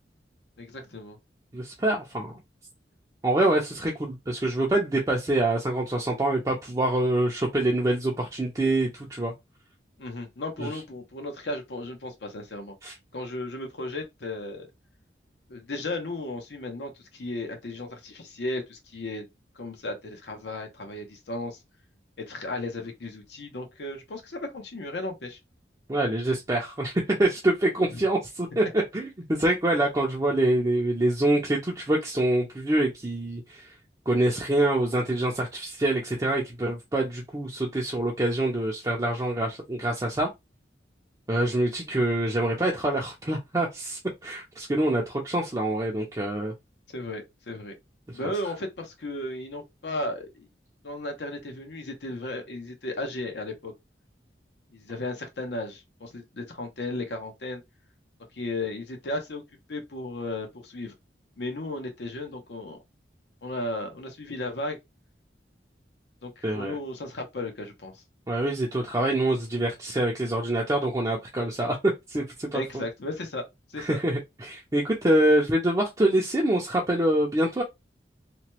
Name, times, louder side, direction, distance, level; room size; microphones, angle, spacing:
voice 1, 0.6-1.2 10.0-12.7 13.1-14.7 15.5-19.3 19.6-21.6 22.2-25.4 46.9-47.7 48.1-50.5 50.8-53.7 54.7-57.6 58.3-59.4 59.7-60.9 61.4-62.8 63.4-64.8 66.2-67.9 72.5-73.4 73.7-74.0, left 2 dB, 70° left, 0.7 m, -35 dB
voice 2, 1.5-2.4 3.2-9.3 10.6-10.7 12.8-12.9 25.9-33.7 34.1-40.3 41.3-46.5 48.1-48.2 66.4-66.8 68.3-71.8 72.1-72.8 73.8-77.6, right 1 dB, 20° right, 0.5 m, -25 dB
2.9 x 2.2 x 2.9 m
head